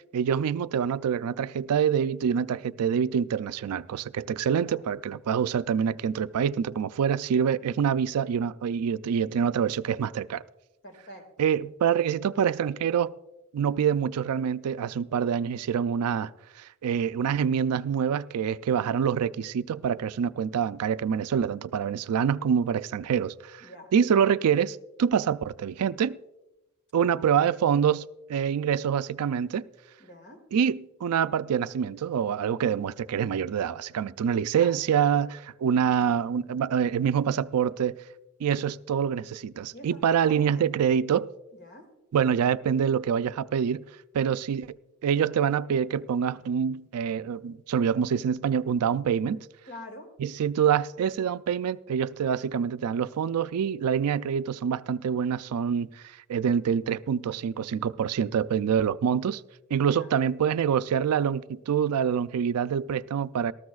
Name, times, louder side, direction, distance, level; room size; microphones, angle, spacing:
voice 1, 0.1-10.4 11.4-13.1 13.5-16.3 16.6-26.2 26.9-29.6 30.5-38.0 38.4-41.3 42.1-43.8 44.1-44.7 45.0-49.5 50.2-55.9 56.3-59.4 59.7-63.5, right 7 dB, 80° right, 0.4 m, -26 dB
voice 2, 10.8-11.5 23.6-23.9 27.0-27.1 30.0-30.4 34.6-34.7 39.7-40.6 41.5-41.9 49.7-50.1 59.8-60.1, left 1 dB, 50° left, 2.1 m, -46 dB
19.0 x 13.5 x 2.4 m
head